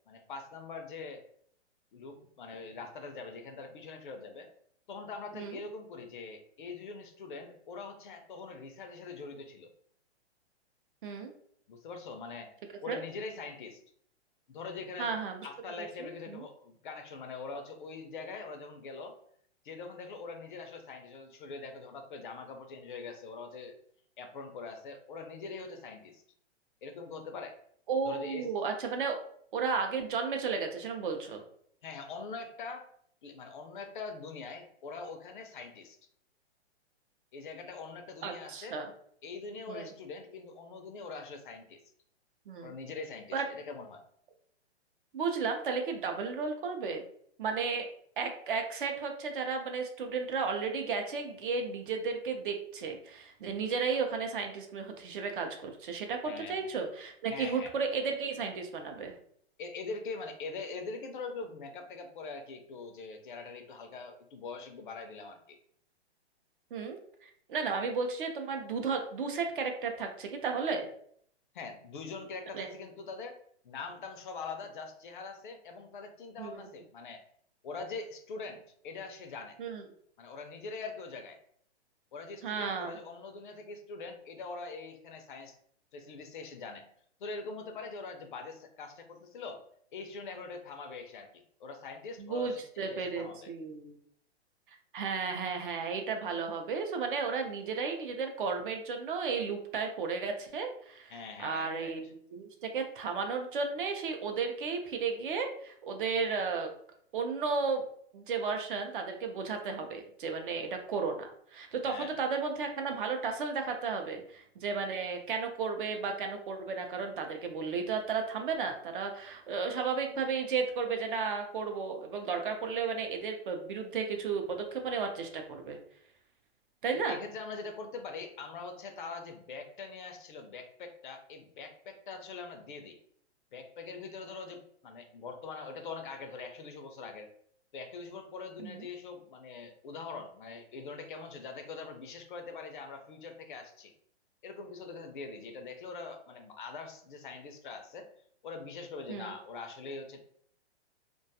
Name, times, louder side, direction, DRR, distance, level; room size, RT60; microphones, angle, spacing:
voice 1, 0.1-1.2 1.9-4.5 4.9-9.7 11.7-12.5 12.8-13.8 14.5-15.2 15.4-19.2 19.6-23.8 24.2-26.2 26.8-27.6 28.0-28.5 31.8-32.9 33.2-36.0 37.3-38.8 39.2-41.8 42.6-44.0 56.3-56.7 57.3-57.7 59.6-65.6 71.5-73.4 73.6-77.2 77.6-79.6 80.2-81.4 82.1-85.6 85.9-86.8 87.2-89.6 89.9-93.5 101.1-102.0 111.9-112.2 126.9-133.0 133.5-137.3 137.7-143.9 144.4-148.1 148.4-150.2, left 4 dB, 50° left, 6 dB, 0.4 m, -43 dB
voice 2, 15.0-15.4 15.8-16.4 27.9-29.2 29.5-31.4 38.2-38.9 39.7-39.9 42.5-42.7 43.3-43.4 45.1-47.0 47.4-47.9 48.2-59.1 66.7-70.9 72.5-72.7 76.4-76.6 79.6-79.8 82.4-83.0 92.2-94.0 94.9-106.7 107.1-107.8 108.1-125.8 126.8-127.2 138.6-138.8 149.1-149.3, right 5 dB, 50° right, 4 dB, 0.5 m, -34 dB
2.3 x 2.2 x 2.6 m, 0.64 s
hypercardioid pair, 145°, 33 cm